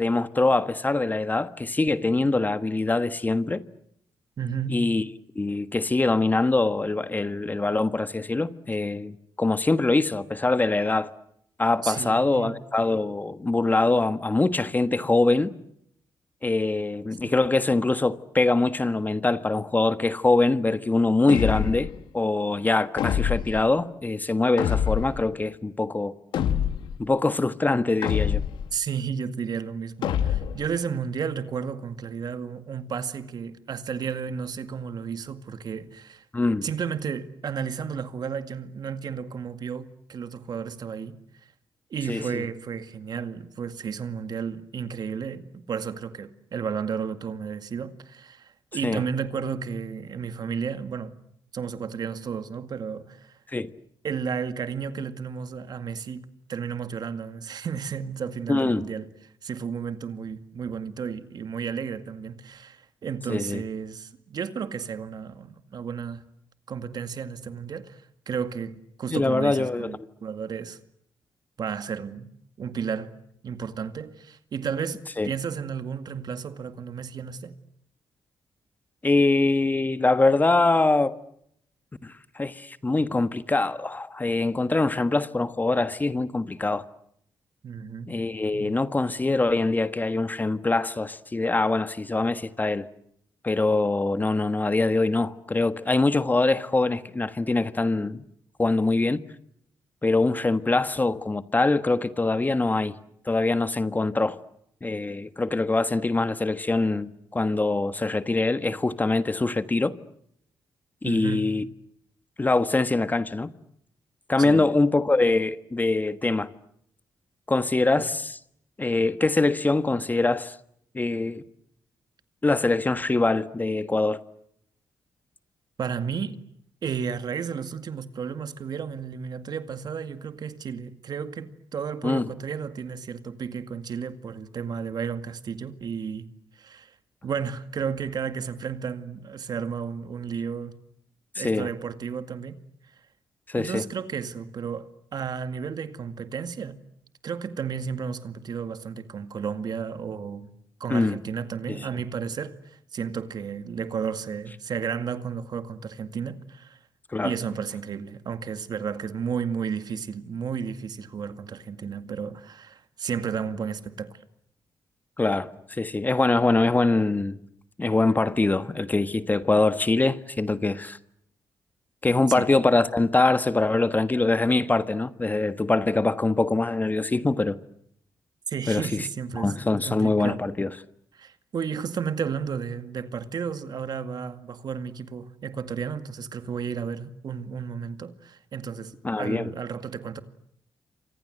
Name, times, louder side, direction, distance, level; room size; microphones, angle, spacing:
voice 1, 0.0-3.6 4.7-5.1 5.3-11.1 11.6-15.5 16.4-26.1 27.0-28.4 36.3-36.7 42.1-42.4 48.8-49.0 53.5-53.7 58.5-58.8 63.3-63.6 69.1-70.0 75.2-75.3 79.0-81.2 82.0-86.8 88.1-92.9 93.4-98.2 98.6-99.2 100.0-103.0 103.2-104.4 104.8-109.9 111.0-111.6 112.4-113.5 114.3-116.5 117.5-118.4 118.8-120.6 120.9-121.4 122.4-124.2 132.0-132.3 141.3-141.7 143.5-143.9 150.9-151.2 151.7-151.8 157.1-157.3 165.2-167.4 167.8-171.0 172.0-177.6 178.7-179.1 179.3-180.7 189.0-189.5, left 2 dB, 20° left, 1.4 m, -23 dB
voice 2, 4.4-4.8 11.8-12.5 17.2-17.3 28.7-36.2 36.6-41.2 41.9-51.2 51.5-53.4 54.0-56.2 56.5-59.1 59.4-66.2 66.7-70.8 71.6-72.3 72.6-73.1 73.4-77.5 87.6-88.1 88.5-88.8 111.0-111.5 114.4-114.7 125.8-126.4 126.8-136.3 136.6-136.9 137.2-140.7 141.4-142.6 143.5-146.8 147.2-150.5 150.8-156.8 157.2-164.2 172.4-172.5 178.5-179.5 179.9-180.4 181.1-190.2, right 6 dB, 60° right, 2.1 m, -33 dB
sound 1, 21.3-22.0 23.0-23.6 24.6-25.2 26.3-27.0 28.0-28.7 30.0-30.7, left 9 dB, 90° left, 1.5 m, -25 dB
29.0 x 26.0 x 7.9 m
cardioid pair, 85°, 8 cm